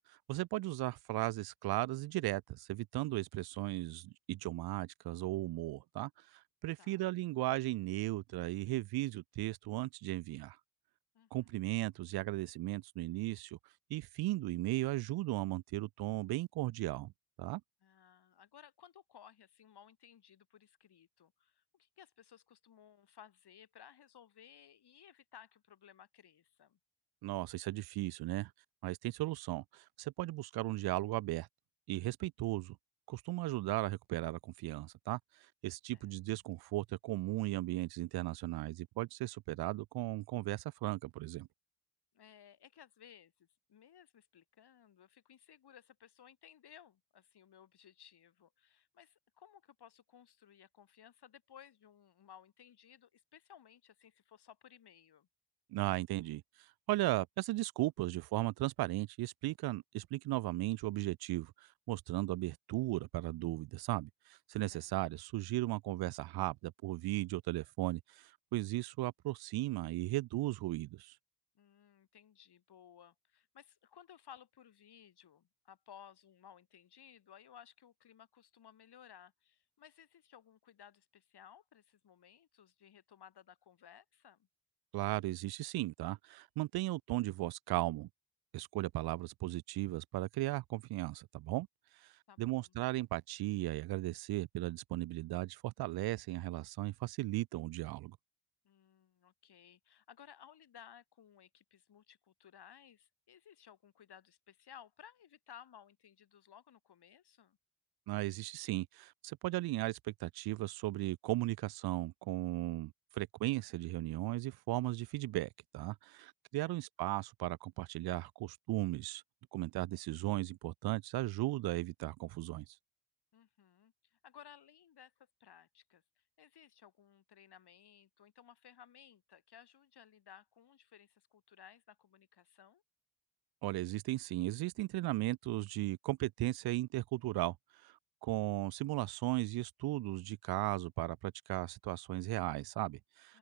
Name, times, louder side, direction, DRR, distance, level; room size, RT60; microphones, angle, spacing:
voice 1, 0.3-10.6 11.3-13.6 13.9-17.1 17.4-17.6 27.2-28.5 28.8-31.5 31.9-32.8 33.1-35.2 35.6-41.5 55.7-56.4 56.9-71.1 84.9-88.1 88.5-91.7 92.4-98.2 108.1-115.5 115.7-119.2 119.5-122.6 133.6-137.6 137.8-137.9 138.2-143.4, right 17 dB, 50° right, 0.6 m, -36 dB
voice 2, 11.1-11.6 17.8-26.8 35.9-36.1 42.1-55.3 64.7-64.9 71.5-84.5 92.3-92.8 98.6-107.6 116.6-116.9 123.3-132.8 143.3-143.4, left 9 dB, 55° left, 6.7 m, -59 dB
open air
figure-of-eight pair, 40°, 47 cm